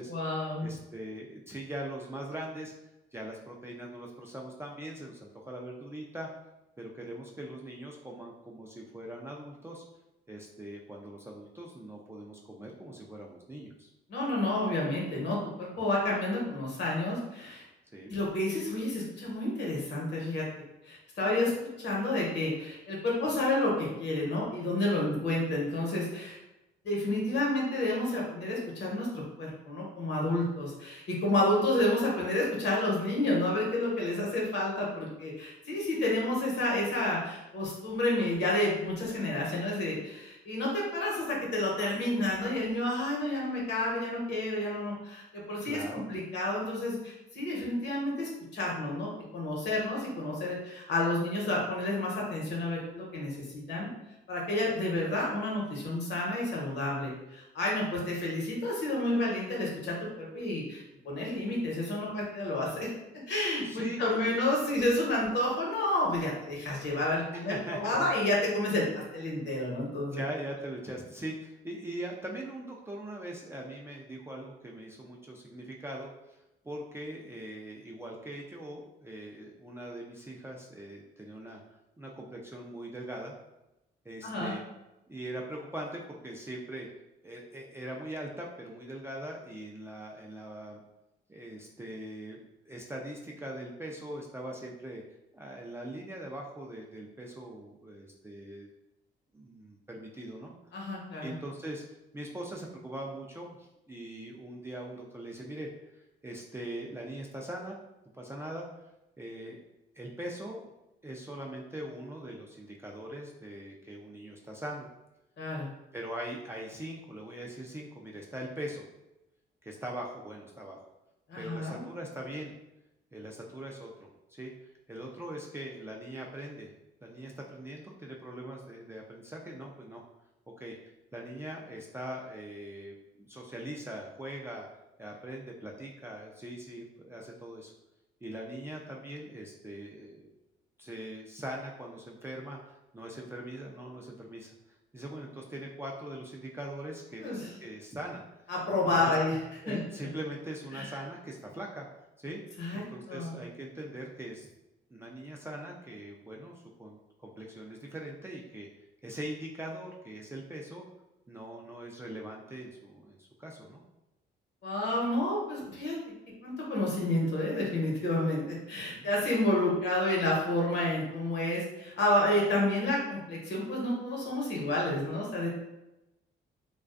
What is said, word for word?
Guau. Este, sí, ya los más grandes, ya las proteínas no las procesamos tan bien, se nos antoja la verdurita, pero queremos que los niños coman como si fueran adultos, este, cuando los adultos no podemos comer como si fuéramos niños. No, no, no, obviamente, ¿no? Tu cuerpo va cambiando con los años. Y Sí. lo que dices, oye, se escucha muy interesante, fíjate. Estaba yo escuchando de que el cuerpo sabe lo que quiere, ¿no? Y dónde lo encuentra. Entonces, definitivamente debemos aprender a escuchar nuestro cuerpo, ¿no? Como adultos. Y como adultos debemos aprender a escuchar a los niños, ¿no? A ver qué es lo que les hace falta, porque sí, sí tenemos esa esa costumbre mi ya de muchas generaciones de y no te paras hasta que te lo terminas, ¿no? Y el niño: "Ay, no, ya no me cabe, ya no quiero, ya no", de por sí es Claro. complicado. Entonces, sí, definitivamente escucharnos, ¿no? Y conocernos y conocer a los niños, a ponerles más atención a ver qué es lo que necesitan, para que haya de verdad una nutrición sana y saludable. Ay, no, pues te felicito, has sido muy valiente al escuchar tu cuerpo y poner límites, eso no cualquiera lo hace. Sí. Mucho menos si es un antojo, no, pues ya te dejas llevar al primer probada y ya te comes el pastel entero, ¿no? Entonces Ya ya te lo echaste, sí. Y y, ah, también un doctor una vez a mí me dijo algo que me hizo mucho significado, porque, eh, igual que yo, eh, una de mis hijas, eh, tenía una una complexión muy delgada, este, Ajá. y era preocupante porque siempre e e era muy alta, pero muy delgada, y en la en la, este, estadística del peso estaba siempre, ah, en la línea de abajo de del peso, este, mm, permitido, ¿no? Ajá, Y claro. entonces, mi esposa se preocupaba mucho, y un día un doctor le dice: "Mire, este, la niña está sana, no pasa nada, eh, el peso es solamente uno de los indicadores de que un niño está sano, Claro. pero hay hay cinco, le voy a decir cinco, mire, está el peso, que está bajo, bueno, está bajo, pero la Ajá. estatura está bien, eh, la estatura es otro, ¿sí? El otro es que la niña aprende, la niña está aprendiendo, tiene problemas de de aprendizaje, no, pues no. Okey, la niña está, eh, socializa, juega, aprende, platica, sí, sí, hace todo eso. Y la niña también, este, se sana cuando se enferma, no es enfermiza, no, no es enfermiza". Dice: "Bueno, entonces tiene cuatro de los indicadores que dicen Pues, que es sana, aprobar es ahí. eh, simplemente es una sana que está flaca", ¿sí? Entonces, hay Exacto. que entender que es una niña sana que, bueno, su con complexión es diferente y que ese indicador, que es el peso, no no es relevante en su en su caso, ¿no? Guau, no, pues fíjate que cuánto conocimiento, ¿eh? Definitivamente. Te has involucrado en la forma en cómo es. Ah, eh, también la complexión, pues no todos somos iguales, ¿no? O sea, de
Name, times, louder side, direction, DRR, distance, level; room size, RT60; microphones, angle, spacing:
voice 1, 0.1-0.7 14.1-17.6 18.1-21.5 21.8-26.4 26.8-53.9 54.3-62.9 63.3-70.2 84.2-84.5 100.7-101.3 115.4-115.7 121.3-121.8 147.2-147.5 148.5-149.4 149.7-149.8 150.7-150.9 152.6-153.4 164.6-165.9 166.4-175.5, left 1 dB, 60° left, -3 dB, 0.9 m, -30 dB
voice 2, 0.6-2.7 3.1-6.3 6.8-9.8 10.3-13.9 17.9-18.1 45.6-46.1 63.6-64.3 67.3-68.1 70.1-76.4 76.6-81.6 82.0-83.3 84.0-84.6 85.1-86.9 87.2-90.8 91.3-92.4 92.7-95.0 95.3-98.7 99.3-100.5 101.2-101.8 102.1-105.7 105.9-107.8 108.1-108.7 109.2-109.6 109.9-110.6 111.0-114.9 115.9-118.9 119.6-120.8 121.4-122.5 123.1-124.5 124.9-126.7 127.0-130.0 130.6-134.7 135.0-137.7 138.2-140.3 140.8-144.5 144.9-148.2 148.8-149.1 149.6-151.9 152.2-152.4 152.7-154.5 154.9-158.7 159.0-160.8 161.3-163.8 168.9-169.1, right 1 dB, 10° right, -2 dB, 0.3 m, -41 dB
2.4 x 2.3 x 2.4 m, 0.93 s
cardioid pair, 90°, 20 cm